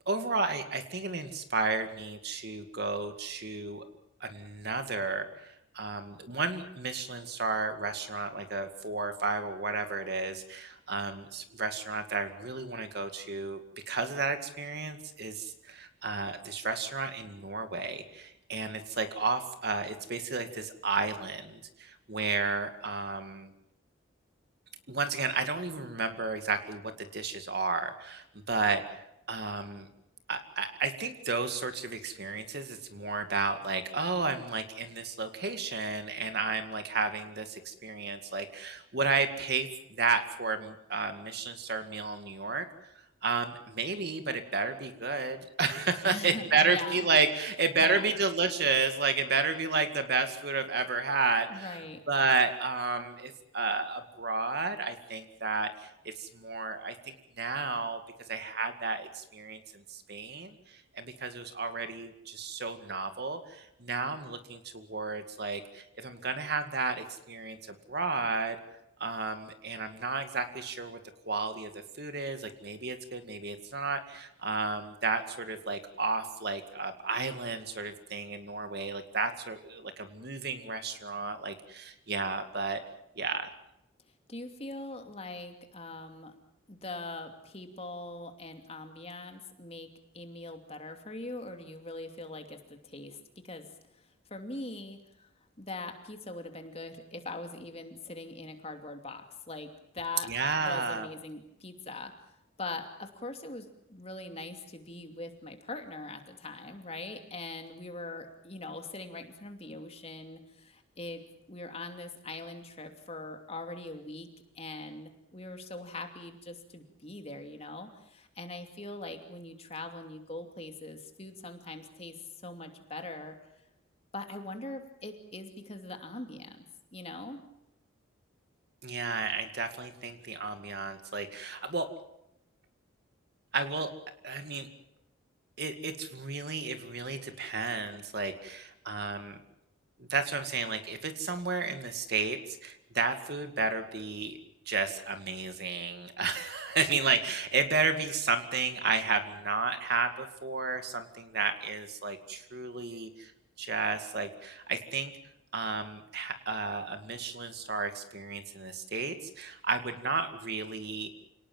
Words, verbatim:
Overall, I I think it inspired me to go to another, um, one Michelin star restaurant, like a four or five or whatever it is, um, s restaurant that I really wanna go to because of that experience is, uh, this restaurant in Norway, and it's, like, off uh, it's basically like this island where, um once again, I don't even remember exactly what the dishes are, but, um, I I I think those sorts of experiences, it's more about like, "Oh, I'm, like, in this location, and I'm, like, having this experience." Like, would I pay f that for m a Michelin star meal in New York? Um, maybe, but it better be good. It better be, Yeah. like it better be Yeah. delicious, like, it better be, like, the best food I've ever had. Right. But, um, if, uh, abroad, I think that it's more I think now, because I had that experience in Spain, and because it was already just so novel, now I'm looking towards, like, if I'm gonna have that experience abroad, um, and I'm not exactly sure what the quality of the food is, like, maybe it's good, maybe it's not, um, that sort of, like, off, like, uh, island sort of thing in Norway, like, that's sort like a moving restaurant, like yeah, but yeah. Do you feel like, um, the people and ambiance make a meal better for you, or do you really feel like it's the taste? Because for me, that pizza would have been good if I wasn't even sitting in a cardboard box. Like, that was Yeah. amazing pizza. But, of course, it was really nice to be with my partner at the time, right? And we were, you know, sitting right in front of the ocean. It we were on this island trip for already a week, and we were so happy just to be there, you know? And I feel like when you travel and you go places, food sometimes tastes so much better, but I wonder if it is because of the ambiance, you know? Yeah, I I definitely think the ambiance, like uh, well I will I I mean, it it's really it really depends, like, um, that's what I'm saying, like, if it's somewhere in the States, that food better be just amazing. I mean, like, it better be something I have not had before, something that is, like, truly just, like I think, um, ha uh, a Michelin star experience in the States, I would not really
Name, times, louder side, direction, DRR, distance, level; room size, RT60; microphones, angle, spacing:
voice 1, 0.1-3.8 4.2-13.6 13.9-23.5 24.9-29.9 30.3-42.7 43.2-51.8 52.1-58.0 58.3-60.6 60.9-68.6 69.0-71.0 71.2-71.7 72.0-82.8 83.2-83.5 100.3-101.1 128.8-131.9 133.5-133.9 134.2-134.7 135.6-139.4 140.0-144.4 144.7-153.3 153.6-155.1 155.5-161.1, right 4 dB, 55° right, 9 dB, 2.2 m, -32 dB
voice 2, 46.0-47.0 47.8-48.1 51.5-52.0 84.3-86.3 86.7-89.9 90.1-93.2 93.4-93.7 94.0-95.3 95.6-100.3 100.6-102.1 102.6-111.2 111.5-114.3 114.5-123.3 124.1-126.6 126.9-127.4, left 2 dB, 30° left, 6 dB, 2.8 m, -42 dB
28.5 x 19.0 x 7.4 m, 0.81 s
head